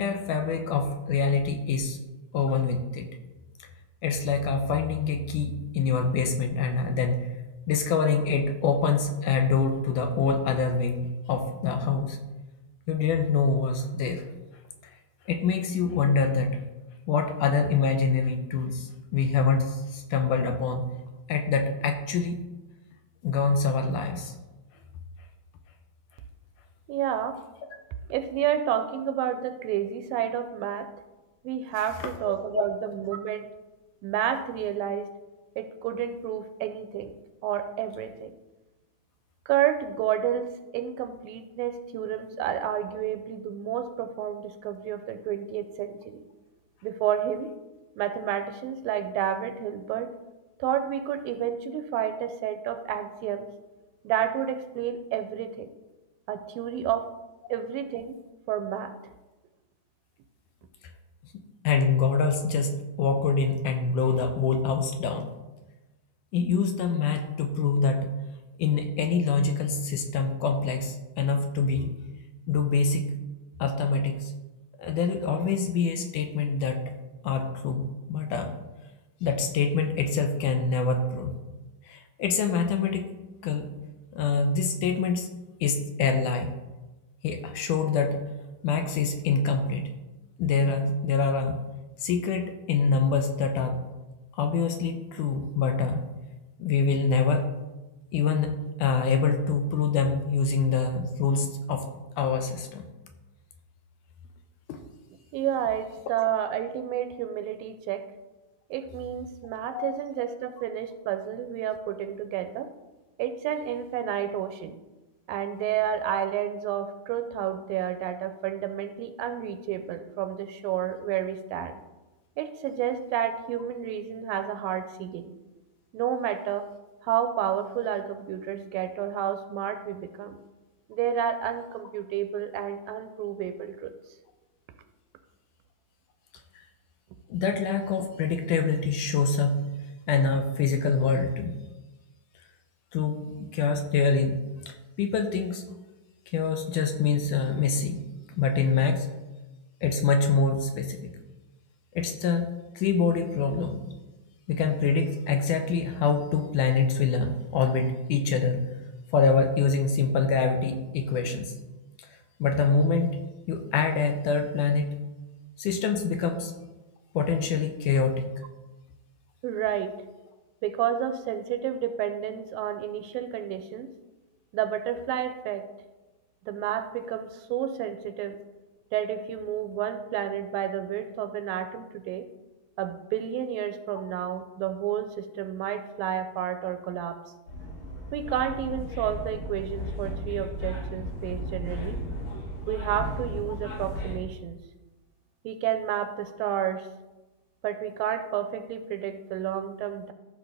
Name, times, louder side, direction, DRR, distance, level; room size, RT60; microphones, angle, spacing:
voice 1, 0.0-2.0 2.3-3.1 3.6-3.7 4.0-7.2 7.7-12.2 12.9-14.3 15.3-16.6 17.1-20.9 21.3-22.4 23.2-24.3 32.2-32.6 61.3-65.3 66.3-68.0 68.6-71.9 72.5-73.1 73.6-74.3 74.8-76.8 77.2-78.6 79.2-81.4 81.9-83.1 83.4-83.7 84.1-85.3 85.6-86.6 87.2-88.2 88.6-89.9 90.4-91.6 92.0-93.8 94.4-96.1 96.6-97.5 98.1-101.9 102.2-102.9 104.7-104.8 109.7-109.9 136.6-136.7 137.3-139.6 140.1-141.6 142.9-144.4 144.7-145.6 146.3-148.0 148.3-149.1 149.8-151.1 152.0-152.5 152.8-153.9 154.5-158.6 159.1-161.5 162.4-163.1 163.5-165.0 165.6-166.5 167.1-168.3, left 5 dB, 80° left, 6 dB, 1.9 m, -25 dB
voice 2, 26.9-27.4 28.1-30.9 31.4-33.5 34.0-35.1 35.6-38.4 39.5-46.3 46.8-47.5 48.0-50.1 50.6-53.5 54.0-55.7 56.3-57.1 57.5-58.2 58.5-58.9 105.3-108.1 108.7-112.7 113.2-114.8 115.3-121.8 122.4-125.3 125.9-126.7 127.0-130.4 130.9-133.9 169.4-169.9 170.6-173.9 174.5-175.6 176.4-178.4 178.9-182.3 182.8-187.2 188.1-192.0 192.7-194.6 195.4-196.9 197.6-200.1, right 10 dB, 85° right, 10 dB, 2.2 m, -30 dB
sound 1, 187.5-194.2, equal, 50° left, 2.9 m, -35 dB
14.5 x 5.3 x 3.3 m, 1.1 s
omnidirectional pair, 4.2 m